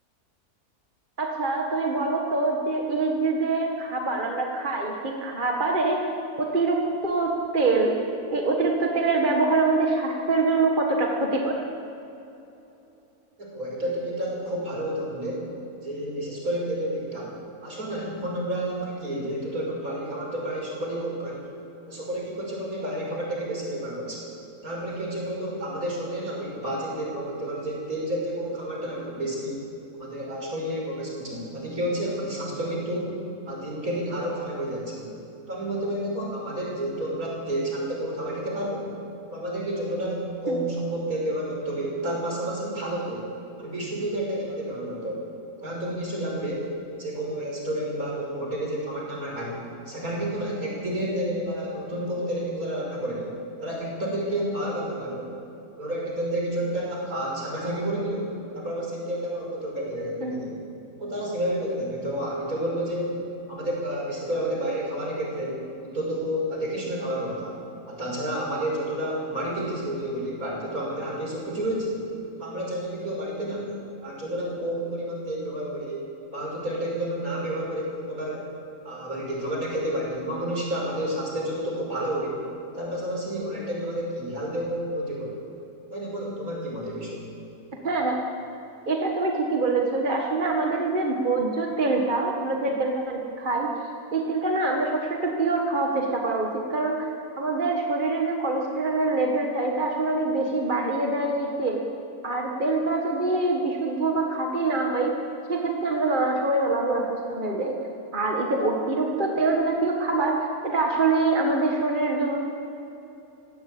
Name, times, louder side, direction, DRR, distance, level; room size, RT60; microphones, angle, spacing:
voice 1, 1.2-6.1 6.4-8.0 8.3-11.6 40.5-40.6 60.2-60.4 87.8-88.2 88.9-93.7 94.1-97.1 97.4-101.9 102.2-105.1 105.5-107.8 108.1-112.4, right 3 dB, 35° right, 0 dB, 1.9 m, -25 dB
voice 2, 13.4-15.4 15.8-17.3 17.6-21.5 21.9-24.2 24.6-29.6 30.0-33.2 33.5-35.1 35.5-38.9 39.3-43.3 43.6-45.3 45.6-46.7 47.0-55.3 55.8-60.6 61.0-63.2 63.5-67.6 67.9-72.0 72.4-73.7 74.0-78.5 78.8-82.4 82.7-85.4 85.9-87.2, right 1 dB, 70° right, -3 dB, 6.3 m, -30 dB
19.5 x 17.0 x 8.8 m, 3.0 s
omnidirectional pair, 1.6 m